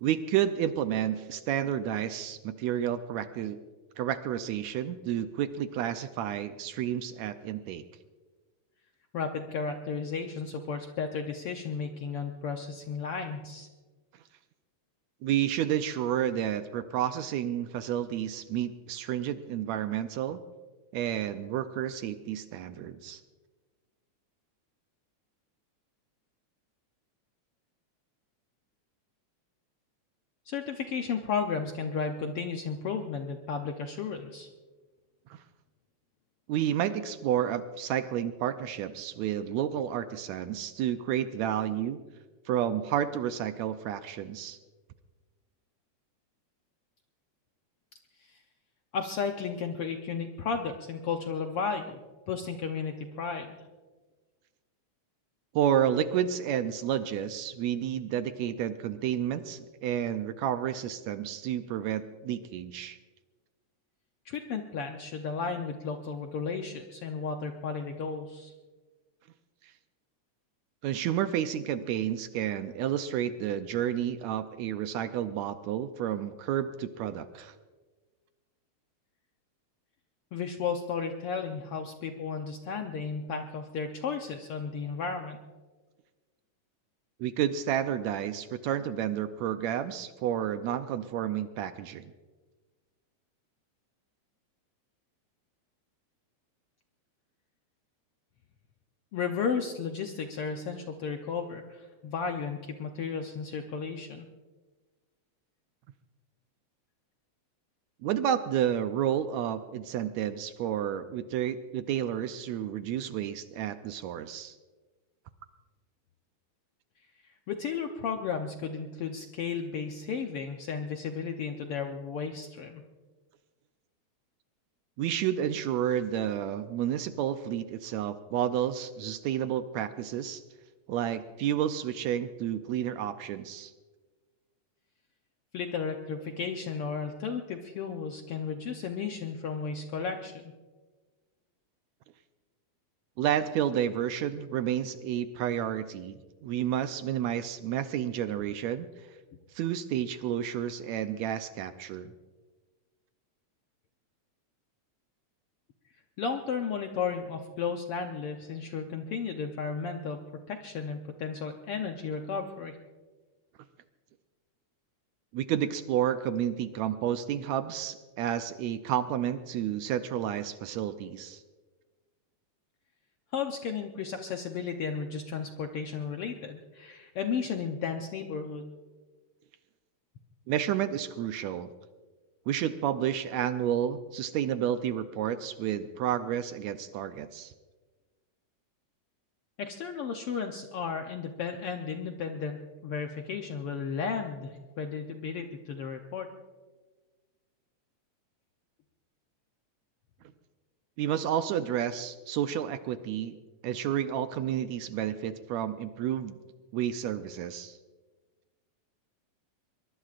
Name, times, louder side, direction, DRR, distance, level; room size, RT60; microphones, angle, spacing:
voice 1, 0.0-3.6 4.0-7.8 15.2-20.4 20.9-23.2 35.3-35.4 36.5-42.0 42.4-44.6 55.5-63.0 70.8-77.5 87.2-92.0 108.0-114.5 125.0-130.4 130.9-133.7 143.2-149.2 149.5-152.1 165.3-171.4 180.5-181.7 182.5-187.5 201.0-203.4 203.6-206.4 206.7-207.8, right 10 dB, 75° right, 10 dB, 1.8 m, -30 dB
voice 2, 9.1-13.7 30.5-34.5 48.3-48.4 48.9-52.0 52.3-53.6 64.2-68.5 80.3-85.4 99.1-104.3 117.3-122.8 135.5-140.4 156.2-162.8 173.3-178.8 189.6-196.3, left 6 dB, 70° left, 4 dB, 1.4 m, -34 dB
23.0 x 22.5 x 2.5 m, 1.3 s
omnidirectional pair, 3.5 m